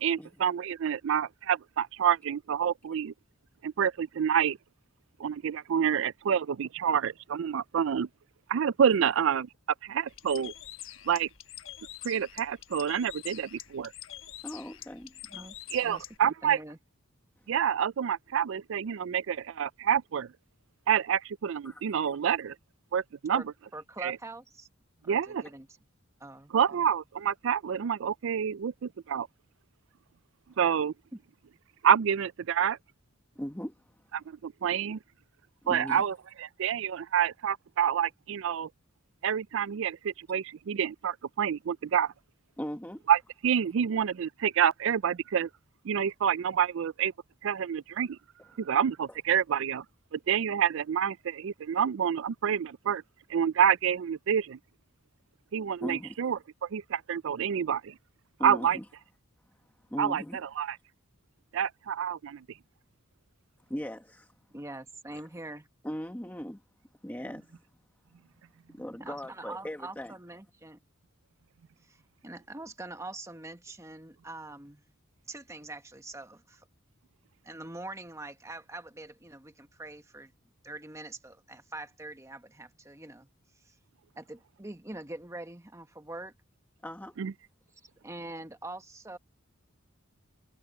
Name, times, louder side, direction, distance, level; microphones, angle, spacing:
voice 1, 0.0-3.1 3.6-4.6 5.2-8.1 8.5-9.5 9.8-10.5 11.1-11.3 12.0-13.9 15.7-16.6 17.5-20.3 20.9-22.6 22.9-23.4 24.0-24.2 25.1-25.4 26.5-29.3 30.6-30.9 31.8-32.8 34.1-35.0 35.7-38.7 39.2-42.1 43.1-45.5 45.8-47.1 47.4-48.2 48.6-49.8 50.1-53.0 53.3-54.6 55.5-56.4 56.7-58.0 58.4-58.8 60.0-60.2 60.6-60.8 61.5-62.4 87.2-87.3, right 8 dB, 65° right, 0.4 m, -28 dB
Bird, 10.1-16.2, left 12 dB, 65° left, 1.1 m, -46 dB
voice 2, 14.4-15.1 21.6-22.1 33.3-34.0 35.6-36.0 42.6-43.1 55.8-56.2 58.4-58.8 59.9-60.4 63.7-64.3 65.8-66.6 67.0-67.6 68.7-70.1 86.8-87.2, equal, 10° left, 1.0 m, -38 dB
voice 3, 15.8-16.8 23.3-24.7 25.0-25.7 26.2-26.5 31.1-31.2 64.5-65.7 69.0-70.8 71.8-74.8 75.3-76.7 77.4-80.3 80.6-83.3 83.5-83.8 84.2-86.3 87.8-89.2, right 2 dB, 15° right, 1.2 m, -44 dB
head